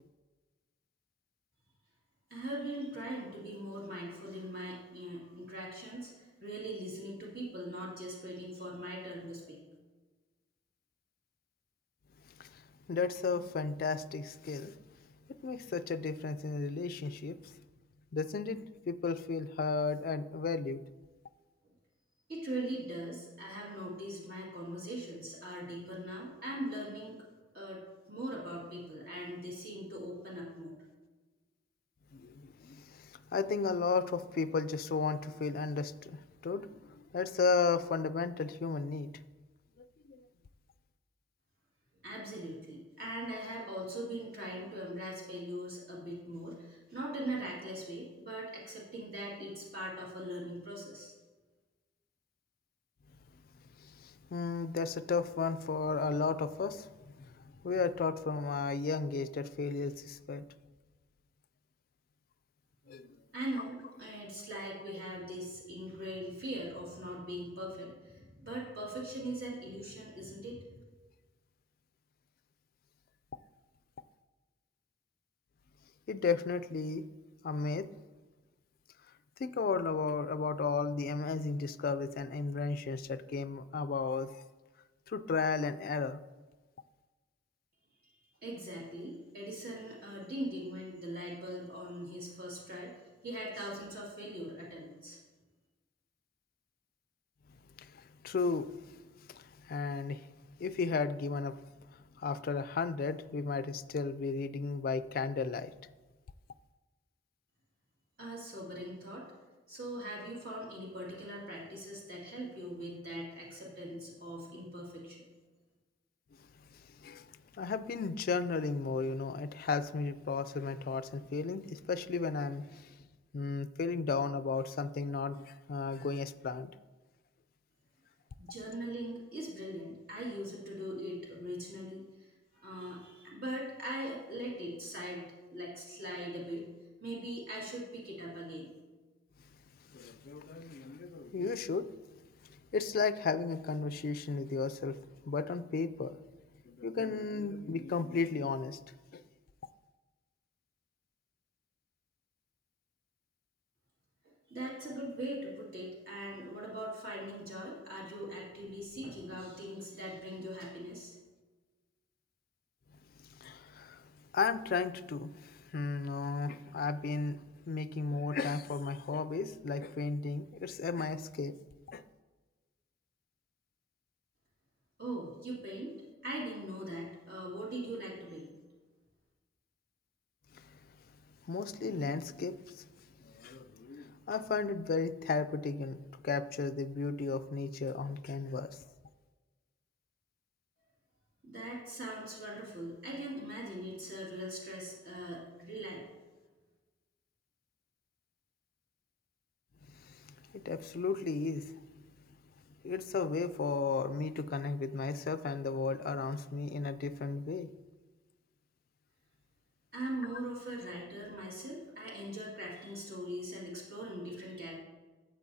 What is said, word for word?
I have been trying to be more mindful in my uh, interactions, really listening to people, not just waiting for my turn to speak. That's a fantastic skill. It makes such a difference in relationships, doesn't it? People feel heard and valued. It really does. I have noticed my conversations are deeper now. I'm learning uh, more about people and they seem to open up more. I think a lot of people just want to feel understood. That's a fundamental human need. Absolutely. And I have also been trying to embrace failures a bit more, not in a reckless way, but accepting that it's part of a learning process. Hmm, that's a tough one for a lot of us. We are taught from a young age that failure is bad. I know it's like we have this ingrained fear of not being perfect, but perfection is an illusion, isn't it? It definitely a myth. Think about, about about all the amazing discoveries and inventions that came about through trial and error. Exactly. Edison uh, didn't invent the light bulb on his first try. He had thousands of failure attempts. True, and if we had given up after a hundred, we might still be reading by candlelight. A sobering thought. So, have you found any particular practices that help you with that acceptance of imperfection? I have been journaling more, you know, it helps me process my thoughts and feelings, especially when I'm mm, feeling down about something not uh, going as planned. Journaling is brilliant. I used to do it originally, uh, but I let it side like slide a bit. Maybe I should pick it up again. You should. It's like having a conversation with yourself, but on paper. You can be completely honest. That's a good way to put it. And what about finding joy? Are you actively seeking out things that bring you happiness? I'm trying to do. Hmm, No, I've been making more time for my hobbies like painting. It's uh, my escape. Oh, you paint? I didn't know that. Uh, what did you like to paint? Mostly landscapes. I find it very therapeutic and to capture the beauty of nature on canvas. That sounds wonderful. I can imagine it's a real stress uh, relief. It absolutely is. It's a way for me to connect with myself and the world around me in a different way. I'm more of a writer myself. I enjoy crafting stories and exploring different characters.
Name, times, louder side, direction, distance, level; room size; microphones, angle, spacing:
voice 1, 2.3-9.6 22.3-27.2 27.5-27.8 28.1-30.8 42.0-51.1 63.3-70.7 88.4-95.2 108.2-109.3 109.7-115.2 128.4-136.7 137.0-138.7 154.5-161.2 175.0-175.9 176.2-178.5 191.4-196.0 209.9-214.8, right 1 dB, 55° right, 2.2 m, -41 dB
voice 2, 12.9-14.8 15.4-17.5 18.1-20.8 32.1-39.1 39.8-40.3 53.8-60.4 62.9-63.2 76.1-77.0 77.4-77.9 79.4-84.4 85.1-86.2 97.8-99.0 99.3-100.3 100.6-101.6 102.2-105.7 117.0-117.3 117.6-122.9 123.3-126.7 139.9-141.9 142.7-145.0 145.3-146.2 146.7-148.8 149.1-149.2 163.4-164.0 164.3-167.4 167.7-171.5 171.9-172.0 180.5-180.7 181.5-182.9 183.2-186.0 186.2-188.8 200.1-201.7 202.8-207.7, left 4 dB, 50° left, 0.3 m, -34 dB
13.0 x 7.6 x 2.7 m
head